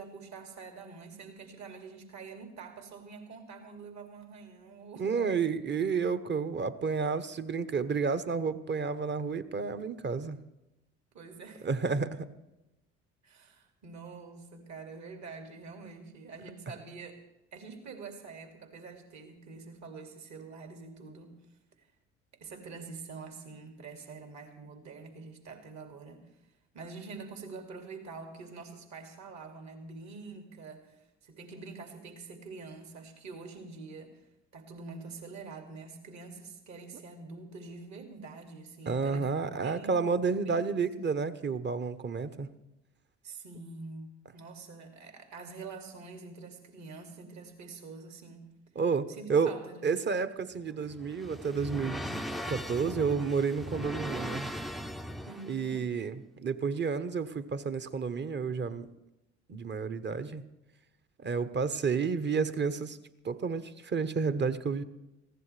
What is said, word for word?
puxar a saia da mãe, sendo que antigamente a gente caía no tapa, só vinha contar quando levava um arranhão. Ou... Hum, e, e eu, que eu apanhava, se brinca, brigasse na rua, apanhava na rua e apanhava em casa. Pois é. Nossa, cara, é verdade, realmente. A gente sabia, a gente pegou essa época, apesar de ter, que você falou, esses celulares e tudo, essa transição assim para essa era mais moderna que a gente tá tendo agora. Mas a gente ainda conseguiu aproveitar o que os nossos pais falavam, né? Brinca, você tem que brincar, você tem que ser criança. Acho que hoje em dia tá tudo muito acelerado, né? As crianças querem ser adultas de verdade, assim, Aham, é aquela querem modernidade brincar. líquida, né, que o Bauman comenta. Sim, nossa, é, as relações entre as crianças, entre as pessoas, assim, Oh, sinto falta. eu, essa época assim de dois mil até dois mil e quatorze, eu morei num condomínio, né? Uhum, E depois de anos eu fui passar nesse condomínio, eu já de maior idade. É, eu passei e vi as crianças tipo, totalmente diferente da realidade que eu vi.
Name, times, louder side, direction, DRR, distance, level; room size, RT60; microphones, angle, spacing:
voice 1, 0.0-5.1 11.1-11.7 13.2-17.2 17.5-21.3 22.4-26.2 26.7-34.2 34.5-40.1 40.4-40.8 43.2-48.4 49.1-49.9 55.2-55.9, right 4 dB, 55° right, 4 dB, 2.5 m, -46 dB
voice 2, 5.0-10.4 11.6-12.3 38.9-42.5 48.7-49.5 49.8-54.5 55.5-58.9 59.5-60.4 61.2-63.0 63.2-64.8, right 5 dB, 35° right, 13 dB, 1.0 m, -31 dB
sound 1, 50.5-55.6, equal, ahead, 0.5 m, -39 dB
20.5 x 15.5 x 3.3 m, 0.95 s
hypercardioid pair, 60°, 33 cm